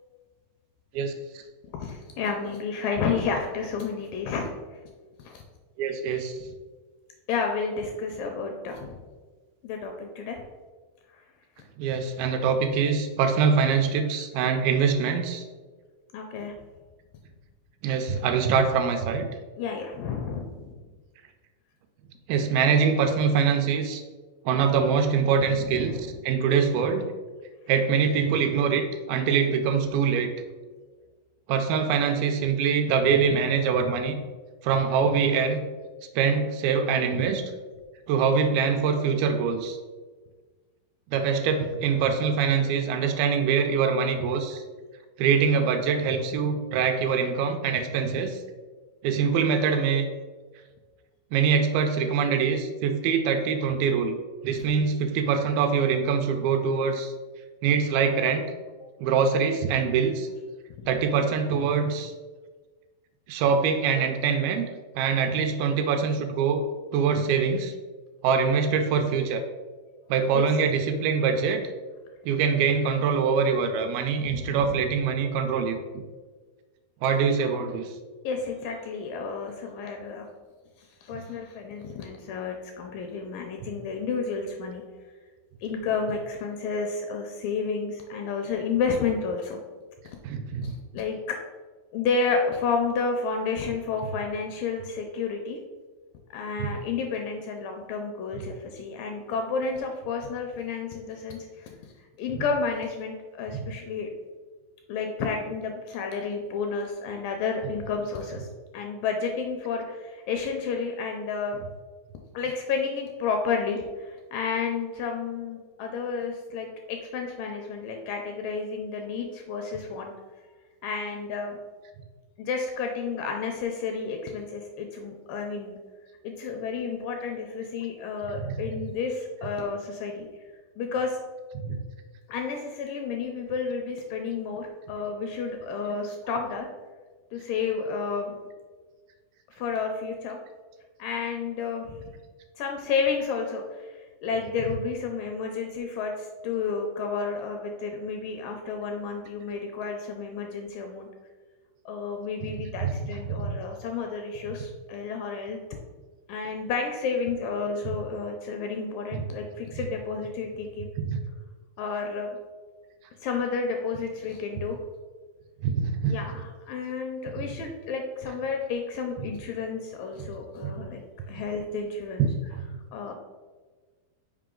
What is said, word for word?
Yes, Yeah, maybe finally after so many days. yes, yes. Yeah, we'll discuss about uh, the topic today. Yes, and the topic is personal finance tips and investments. Okay. Yes, I will start from my side. Yeah, yeah. Yes, managing personal finance is one of the most important skills in today's world, yet many people ignore it until it becomes too late. Personal finance is simply the way we manage our money, from how we earn, spend, save, and invest to how we plan for future goals. The first step in personal finance is understanding where your money goes. Creating a budget helps you track your income and expenses. A simple method may many experts recommended is fifty thirty twenty rule. This means fifty percent of your income should go towards needs like rent, groceries and bills, thirty percent towards shopping and entertainment, and at least twenty percent should go towards savings or invested for future. By following Yes. a disciplined budget, you can gain control over your uh, money instead of letting money control you. What do you say about this? Yes, exactly. Uh, somewhere uh, personal finance means uh, it's completely managing the individual's money, income, expenses, uh, savings, and also investment also. Like they form the foundation for financial security, uh, independence, and long-term goals. F S C and components of personal finance in the sense income management, especially like tracking the salary, bonus, and other income sources, and budgeting for essentially and uh, like spending it properly, and some others like expense management, like categorizing the needs versus want, and uh, just cutting unnecessary expenses. It's m- I mean it's very important if you see uh, in this uh, society, because unnecessarily many people will be spending more. Uh, we should uh, stop that to save uh, for our future, and uh, some savings also, like there would be some emergency funds to cover uh, with it. Maybe after one month you may require some emergency amount, uh, maybe with accident or uh, some other issues uh, or health. And bank savings are also, uh, it's uh, very important, like fixed deposits we can keep, or uh, some other deposits we can do. Yeah, and we should like somewhere take some insurance also, uh, like health insurance, uh,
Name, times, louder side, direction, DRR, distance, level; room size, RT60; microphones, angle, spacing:
voice 1, 0.9-1.4 5.8-6.4 11.8-15.5 17.8-19.3 22.3-24.0 24.5-27.1 27.7-30.3 31.5-34.2 34.6-35.6 36.2-37.4 38.1-39.8 41.1-44.6 45.2-48.4 49.0-50.1 51.3-54.2 54.4-57.1 57.6-58.4 59.0-60.3 60.9-62.1 63.3-64.7 65.0-66.6 66.9-67.7 68.2-69.4 70.1-71.6 72.3-75.8 77.0-77.9 83.6-83.7 90.2-90.7 102.3-102.4 103.5-103.7 128.4-128.7 131.6-131.8 152.8-153.5 159.1-159.3 161.0-161.2 165.6-166.2 170.2-170.3 170.6-170.8 172.2-172.6, right 6 dB, 80° right, 6 dB, 2.3 m, -24 dB
voice 2, 1.7-4.5 5.2-5.4 6.4-6.5 7.3-9.0 9.6-10.4 11.1-11.2 16.1-16.6 19.6-20.8 25.5-26.1 54.6-54.7 60.8-60.9 70.3-70.5 74.3-74.8 78.2-80.3 80.8-84.8 85.6-89.6 90.6-91.4 91.9-95.6 96.3-101.7 102.2-104.1 104.9-108.5 108.7-111.6 112.3-120.1 120.8-121.6 122.4-125.8 126.2-130.3 130.8-131.2 132.3-136.7 137.3-138.4 139.5-140.4 141.0-142.0 142.6-151.1 151.9-155.6 156.3-160.9 161.8-162.3 163.2-164.8 166.1-171.0 171.3-172.3 172.9-173.1, left 5 dB, 80° left, 3 dB, 2.0 m, -31 dB
5.8 x 4.8 x 3.7 m, 1.4 s
omnidirectional pair, 4.3 m